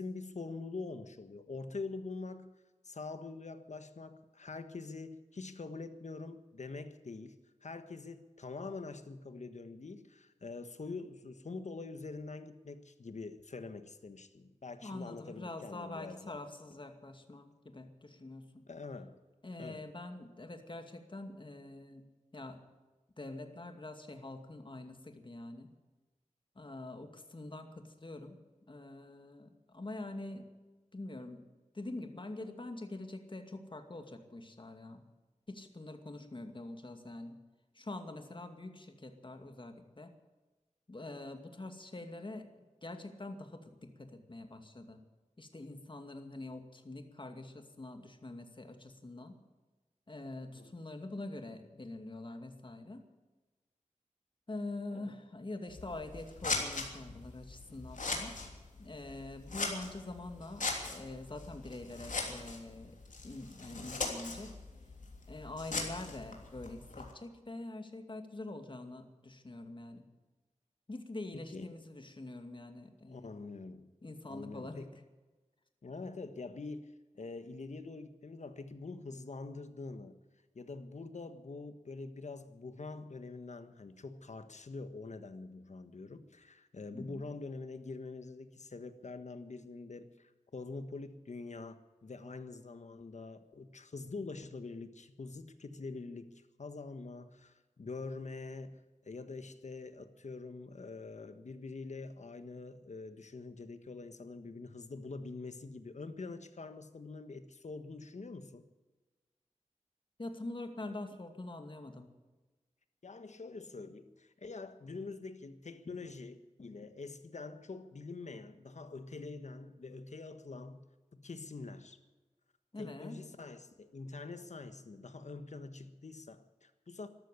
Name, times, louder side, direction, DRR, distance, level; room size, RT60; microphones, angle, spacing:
voice 1, 0.0-2.5 2.8-16.4 18.7-19.2 19.6-19.8 50.6-50.8 54.9-55.1 71.3-71.8 73.1-73.9 74.2-74.9 75.8-80.2 80.5-96.3 96.6-108.6 113.0-122.0 122.8-127.1, left 3 dB, 65° left, 10 dB, 1.4 m, -45 dB
voice 2, 14.8-18.7 19.4-22.6 23.2-25.7 26.6-28.4 28.7-30.5 30.9-31.4 31.7-35.1 35.5-37.4 37.7-40.1 40.9-45.0 45.4-49.4 50.1-53.0 54.5-58.4 58.8-63.0 63.2-64.6 65.3-70.1 70.9-73.4 74.0-74.9 86.9-87.3 110.2-112.1 122.7-123.2, left 2 dB, 40° left, 6 dB, 2.3 m, -45 dB
Scissors, 55.7-67.1, left 3 dB, 85° left, 3.2 m, -40 dB
13.5 x 12.5 x 8.4 m, 1.2 s
wide cardioid pair, 75°, 13 cm